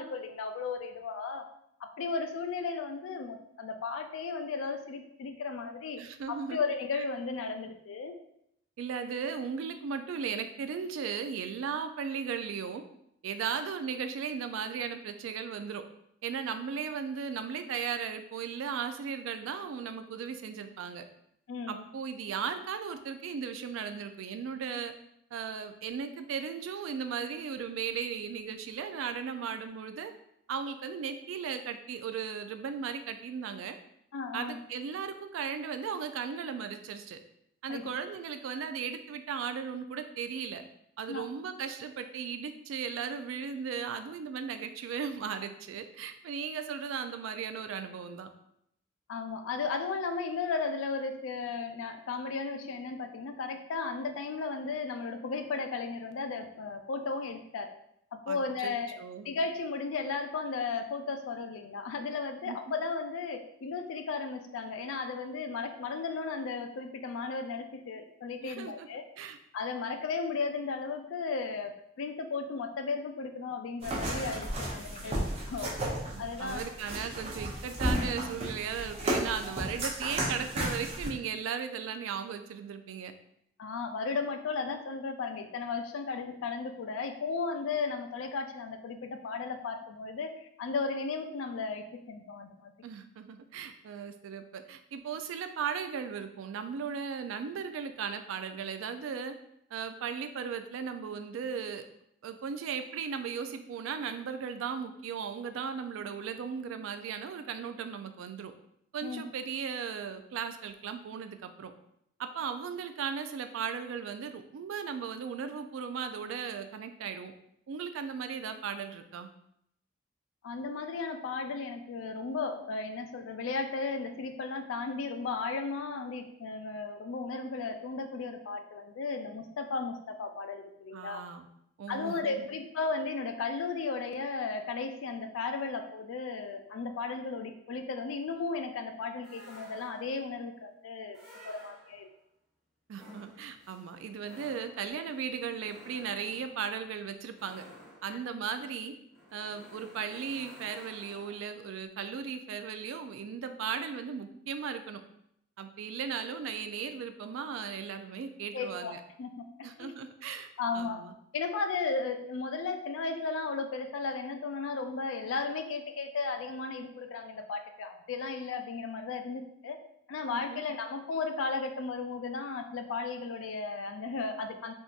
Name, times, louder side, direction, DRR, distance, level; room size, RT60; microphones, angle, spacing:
voice 1, 0.0-1.5 1.8-6.0 6.3-8.2 21.5-21.9 34.1-34.6 37.7-37.9 41.1-41.2 49.1-57.7 58.1-59.0 59.2-69.1 69.5-75.7 76.2-76.6 83.6-92.7 109.0-109.2 120.4-131.2 131.9-141.2 141.4-142.1 148.1-148.2 158.5-159.9 160.6-161.0 161.3-169.8 170.1-174.7, left 4 dB, 90° left, 8 dB, 0.4 m, -35 dB
voice 2, 6.0-6.6 7.0-7.1 8.8-12.8 13.2-15.8 16.2-21.1 21.7-24.9 25.3-30.1 30.5-33.8 34.3-37.2 37.6-40.6 41.0-48.3 58.3-59.3 62.4-62.6 68.4-68.9 69.2-69.4 76.1-83.1 92.8-99.3 99.7-101.8 102.2-108.5 108.9-111.7 112.2-117.3 117.7-119.3 130.9-131.5 131.8-132.5 142.9-147.6 148.0-148.9 149.3-155.0 155.6-159.0 159.6-161.1 170.3-170.6, right 6 dB, 90° right, 8 dB, 0.3 m, -37 dB
sound 1, 73.8-81.1, right 1 dB, 30° right, 0.5 m, -33 dB
sound 2, 139.2-140.3 141.1-142.2 142.9-151.6, equal, ahead, 1.0 m, -54 dB
3.6 x 2.6 x 2.4 m, 0.75 s
head